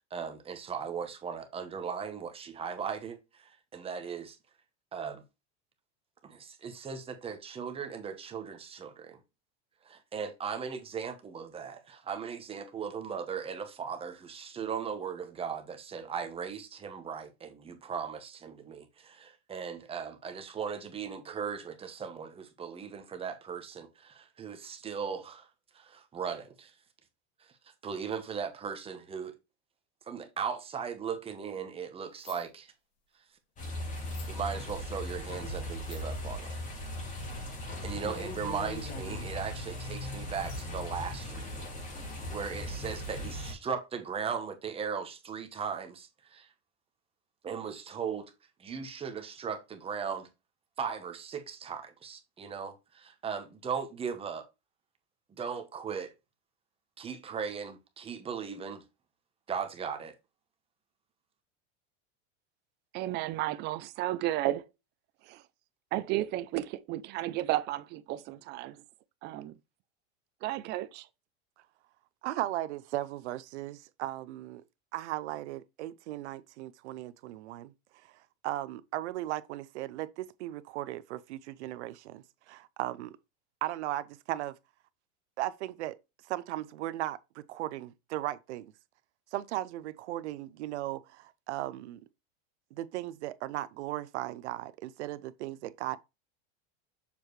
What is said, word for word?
Um, and so I always want to underline what she highlighted, and that is, um, it says that their children and their children's children. And I'm an example of that. I'm an example of a mother and a father who stood on the word of God that said, I raised him right and you promised him to me. And um, I just wanted to be an encouragement to someone who's believing for that person who's still running. Believing for that person who, from the outside looking in, it looks like you might as well throw your hands up and give up on it. And you know, it reminds me, it actually takes me back to the last reading, where it says that he struck the ground with the arrows three times and was told, you should have struck the ground five or six times. You know, um, don't give up. Don't quit. Keep praying. Keep believing. God's got it. Amen, Michael. So good. I do think we can, we kind of give up on people sometimes. Um, go ahead, Coach. I highlighted several verses. Um, I highlighted eighteen, nineteen, twenty, and twenty-one. Um, I really like when it said, let this be recorded for future generations. Um, I don't know. I just kind of, I think that sometimes we're not recording the right things. Sometimes we're recording, you know, um, the things that are not glorifying God instead of the things that God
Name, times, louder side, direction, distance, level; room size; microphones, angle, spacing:
voice 1, 0.1-4.4 4.9-5.2 6.2-9.2 9.8-25.5 25.7-26.7 27.6-29.3 30.1-32.7 34.3-36.5 37.8-41.7 42.3-46.5 47.4-48.3 48.6-50.3 50.8-54.4 55.4-56.1 57.0-58.8 59.5-60.1, right 6 dB, 15° right, 0.9 m, -38 dB
sound 1, 32.2-32.4 33.9-34.3 35.8-36.1 37.0-37.2 37.5-37.6 37.9-39.3 39.8-39.9 40.4-40.6, left 4 dB, 50° left, 2.4 m, -44 dB
sound 2, 33.6-43.5, left 1 dB, 25° left, 2.0 m, -38 dB
voice 2, 62.9-64.6 65.2-65.4 65.9-68.8 69.2-69.5 70.4-71.1, right 15 dB, 30° right, 0.4 m, -33 dB
voice 3, 72.2-74.6 74.9-77.7 78.0-78.1 78.4-83.2 83.6-84.6 85.4-86.0 86.3-88.7 89.3-92.0 92.7-96.0, right 15 dB, 90° right, 0.6 m, -37 dB
7.0 x 4.5 x 3.2 m
supercardioid pair, 150°, 33 cm